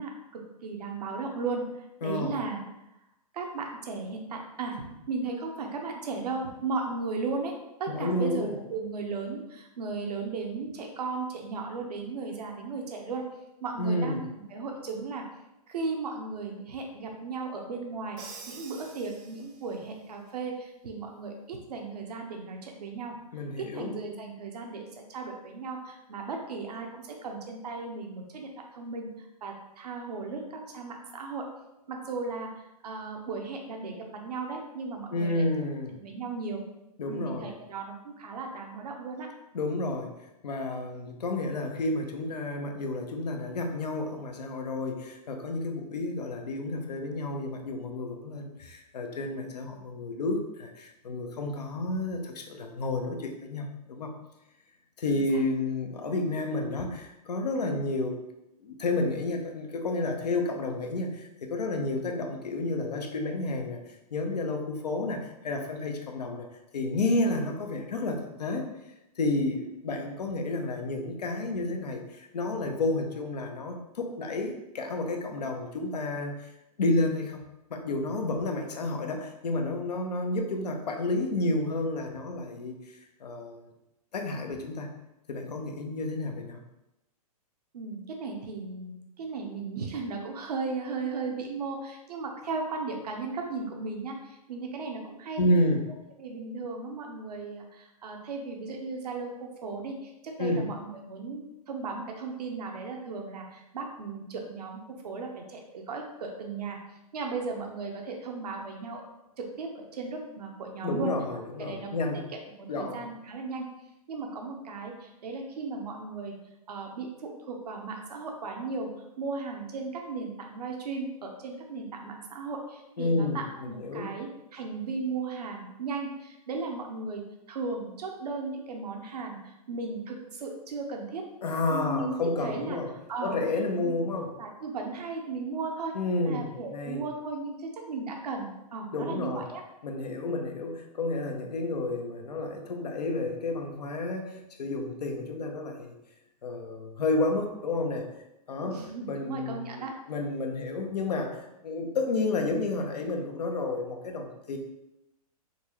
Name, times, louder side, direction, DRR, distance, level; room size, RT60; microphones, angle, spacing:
voice 1, 0.0-2.6 3.3-7.5 7.8-13.2 13.6-15.2 15.7-23.2 23.6-31.5 31.9-35.4 36.0-36.6 37.1-39.3 55.1-55.4 87.7-95.4 96.2-106.8 107.1-109.0 109.4-111.1 111.6-111.9 112.7-113.7 114.1-116.3 116.7-118.9 119.2-127.2 127.5-131.2 131.7-132.8 133.1-133.4 133.8-133.9 134.4-136.0 136.2-139.6 148.7-149.9, right 4 dB, 80° right, 2 dB, 0.7 m, -36 dB
voice 2, 2.0-2.3 7.9-8.5 13.8-14.2 23.3-23.9 35.1-36.0 37.0-37.5 39.5-40.1 40.4-54.1 55.0-58.2 58.6-63.8 64.1-66.5 66.7-68.7 69.2-76.5 76.8-77.4 77.7-82.7 83.2-83.6 84.1-84.9 85.3-86.6 95.4-95.9 100.4-100.7 110.8-112.2 112.7-113.1 123.0-124.1 131.4-132.9 133.2-134.4 135.9-137.0 138.9-139.5 139.8-145.9 146.4-148.1 148.5-154.6, left 2 dB, 90° left, 3 dB, 0.7 m, -31 dB
Crash cymbal, 18.2-19.8, right 5 dB, 30° right, 0.5 m, -46 dB
3.9 x 2.3 x 3.0 m, 0.91 s
hypercardioid pair, 135°, 20 cm